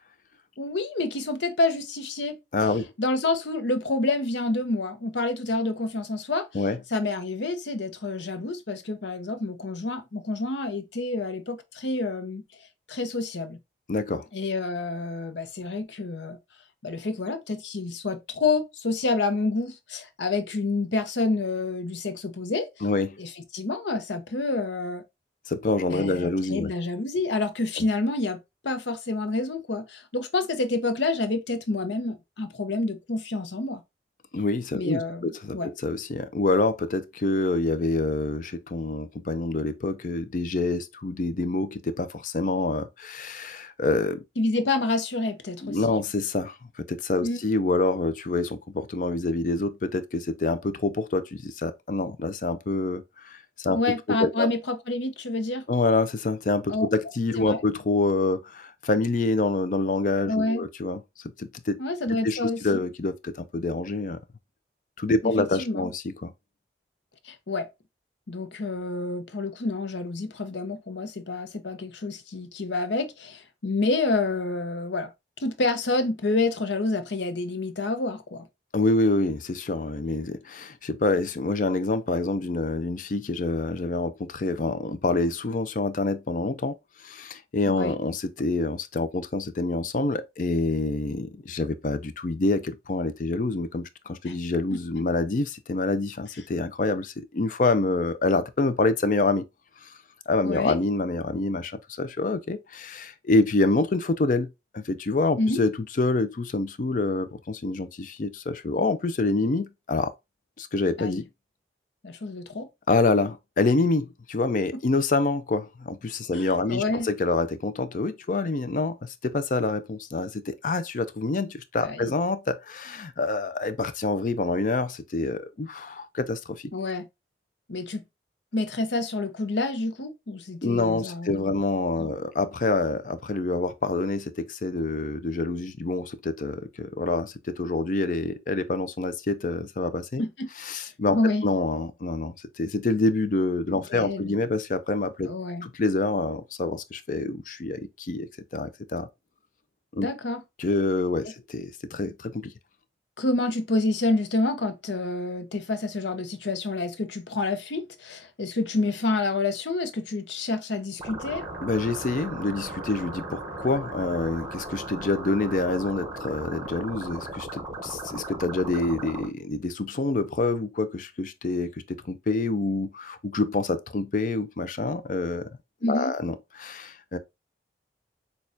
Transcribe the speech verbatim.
Oui, mais qui sont peut-être pas justifiées. Ah oui. Dans le sens où le problème vient de moi. On parlait tout à l'heure de confiance en soi. Ouais. Ça m'est arrivé, tu sais, d'être, heu, jalouse parce que, par exemple, mon conjoint mon conjoint était, heu, à l'époque très, hem, très sociable D'accord. et heu, bah, c'est vrai que, heu, bah, le fait que, voilà, peut-être qu'il soit trop sociable à mon goût avec une personne, heu, du sexe opposé, Oui. effectivement, heu, ça peut, heu, Ça peut engendrer de la beh, jalousie, créer de ouais. la jalousie. Alors que finalement, il y a pas forcément de raison, quoi. Donc je pense qu'à cette époque-là, j'avais peut-être moi-même un problème de confiance en moi. Oui, ça Mais oui, ça heu, peut être ça ça peut ouais. être ça aussi, hein. Ou alors peut-être qu'il y avait, heu, chez ton compagnon de l'époque, heu, des gestes ou des des mots qui étaient pas forcément, heu heu Il visait pas à me rassurer peut-être non, aussi. c'est ça, peut-être ça Mmh. aussi ou alors, heu, tu voyais son comportement vis-à-vis des autres, peut-être que c'était un peu trop pour toi. Tu disais ça: «Ah non, là, c'est un peu c'est un peu Ouais, trop, par rapport à mes propres limites, tu veux dire? voilà, c'est ça, tu es un peu trop Oh, tactile c'est ou un vrai. peu trop, heu, familier dans le dans le langage ou, Ouais. heu, tu vois? C'est peut être peut-être Ouais, ça doit peut-être être des ça choses qui aussi. doivent qui doivent peut-être un peu déranger, heu, tout dépend de l'attachement Effectivement. aussi, quoi. Ouais. Donc heu, pour le coup, non, jalousie, preuve d'amour pour moi, c'est pas c'est pas quelque chose qui qui va avec. Mais heu, voilà, toute personne peut être jalouse. Après, il y a des limites à avoir, quoi. Oui, oui, oui, c'est sûr, ouais, mais c'est je sais pas, est-ce moi j'ai un exemple, par exemple, d'une, heu, d'une fille que j'a j'avais rencontrée, enfin, on parlait souvent sur internet pendant longtemps et on Ouais. on s'était on s'était rencontrés, on s'était mis ensemble et j'avais pas du tout idée à quel point elle était jalouse. Mais comme je te quand je te dis jalouse maladive, c'était maladif, hein, c'était incroyable. C'est une fois, elle me elle arrêtait pas de me parler de sa meilleure amie. «Ah, ma meilleure Ouais. amie, de ma meilleure amie, machin, tout ça». Je fais: «Ouais, OK». Et puis elle me montre une photo d'elle. Elle fait: «Tu vois, en Mmh plus, elle mh. est toute seule et tout, ça me saoule, heu, pourtant c'est une gentille fille et tout ça». Je fais: «Oh, en plus, elle est mimi». Alors, ce que j'avais pas Aïe, dit, la chose de trop. ah là là, elle est mimi, tu vois? Mais innocemment, quoi. En plus, c'est sa meilleure amie, je Ouais. pensais qu'elle aurait été contente. «Oui, tu vois, elle est mignonne». Non, c'était pas ça la réponse. Ah, c'était: «Ah, tu la trouves mignonne, tu veux que je te la Aïe. présente?» Heu, elle est partie en vrille pendant une heure, c'était, heu, ouf, catastrophique. Ouais. Mais tu mettrais ça sur le coup de l'âge, du coup? Ou c'était, heu, Non, ça c'était rien vraiment, non? heu, après, heu, après lui avoir pardonné cet excès de de jalousie, je dis: «Bon, c'est peut-être, heu, que voilà, c'est peut-être aujourd'hui, elle est elle est pas dans son assiette, heu, ça va passer». Mais en fait, Oui. non, hein, non, non, c'était c'était le début de de «l'enfer» entre C'était guillemets parce qu'après elle m'appelait ouais. toutes les heures, heu, pour savoir ce que je fais, où je suis, avec qui et cetera et cetera. Mmh. D'accord. Que ouais, Et c'était c'était très, très compliqué. comment tu te positionnes justement quand, heu, tu es face à ce genre de situation-là? Est-ce que tu prends la fuite? Est-ce que tu mets fin à la relation? Est-ce que tu cherches à discuter? Bah, j'ai essayé de discuter, je lui ai dit: «Pourquoi? Heu, qu'est-ce que je t'ai déjà donné des raisons d'être, heu, d'être jalouse? Est-ce que je t'ai est-ce que tu as déjà des des des des soupçons, de preuves ou quoi que je que je t'ai que je t'ai trompé ou ou que je pense à te tromper ou que machin?» heu, Mmh mh. bah, non. Heu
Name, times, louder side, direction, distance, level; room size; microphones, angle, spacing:
voice 1, 0.6-2.4 3.0-6.5 6.9-12.4 12.9-13.6 14.3-16.4 16.8-22.7 23.2-25.0 25.9-33.8 34.7-35.7 44.4-45.8 47.2-47.4 53.7-55.6 56.7-56.9 57.4-57.6 60.3-60.7 61.8-62.8 65.6-65.9 67.2-67.7 68.3-75.1 75.4-78.5 87.7-87.9 94.3-94.4 100.4-100.8 105.4-105.6 111.0-111.2 112.0-112.7 116.3-117.1 121.8-122.1 126.7-127.1 127.7-128.0 128.5-131.6 132.0-132.1 140.2-140.5 141.1-141.4 143.9-144.3 145.2-145.7 150.0-150.4 153.2-161.4 175.8-176.1, left 3 dB, 80° left, 0.7 m, -28 dB
voice 2, 2.5-2.9 6.5-6.8 13.9-14.2 22.8-23.2 25.5-26.7 27.8-27.9 34.3-44.2 45.6-53.8 54.2-54.5 55.7-61.0 61.4-61.8 62.2-64.2 65.0-66.3 78.7-86.7 87.0-99.4 99.8-99.9 100.3-110.1 110.6-111.2 112.9-126.6 130.6-140.2 140.6-141.2 141.4-145.3 145.6-149.1 149.9-150.1 150.6-152.5 161.6-175.5 175.8-177.2, left 3 dB, 45° left, 0.4 m, -27 dB
sound 1, 161.0-169.3, right 2 dB, 20° right, 0.7 m, -37 dB
6.3 x 2.3 x 2.6 m
head